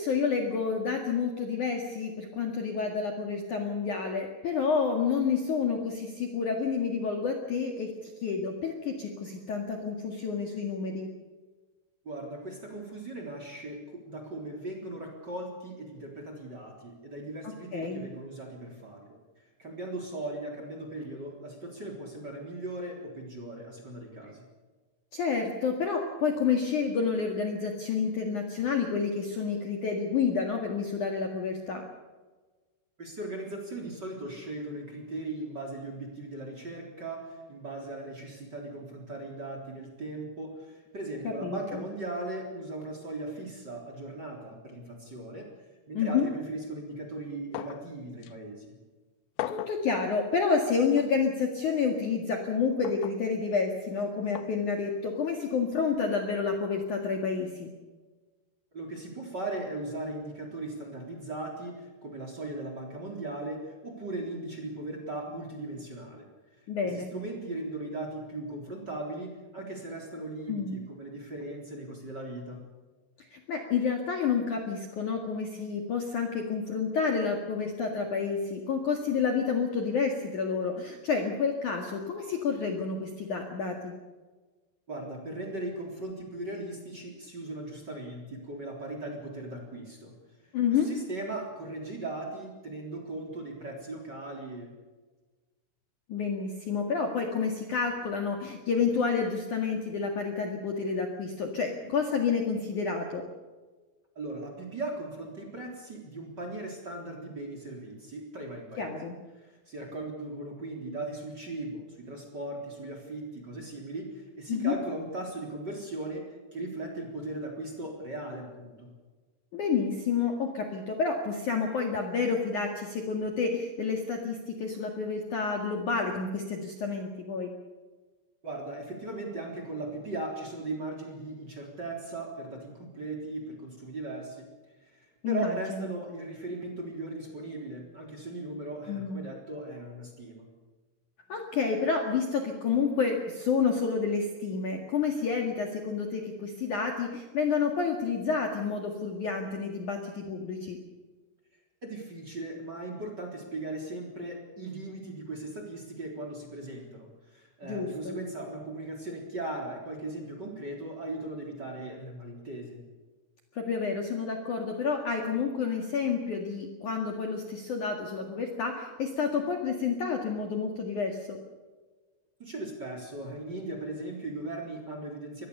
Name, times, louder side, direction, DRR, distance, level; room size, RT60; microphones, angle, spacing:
voice 1, 0.0-11.1 17.7-18.0 25.1-31.8 41.2-41.8 45.9-46.3 49.5-57.7 66.7-67.1 70.5-70.8 73.2-83.9 90.5-90.9 96.1-103.2 108.8-109.2 114.5-114.8 119.5-127.5 135.2-135.8 138.9-139.2 141.3-150.8 157.6-158.2 163.5-171.4, left 5 dB, 50° left, 3 dB, 2.6 m, -29 dB
voice 2, 12.0-19.2 19.6-24.5 33.0-45.5 45.9-48.8 58.7-66.3 66.9-72.6 84.9-90.2 90.8-94.7 104.2-109.0 109.3-116.3 116.5-118.9 128.4-134.5 134.8-140.5 151.8-162.8 172.4-175.5, right 2 dB, 25° right, 2 dB, 3.6 m, -38 dB
sound 1, 47.5-47.9 48.2-48.3 49.4-49.8 51.0-51.1 52.8-53.2 54.4-54.5 55.8-55.9, left 13 dB, 80° left, 2.3 m, -37 dB
25.0 x 19.5 x 6.8 m, 1.3 s
omnidirectional pair, 5.6 m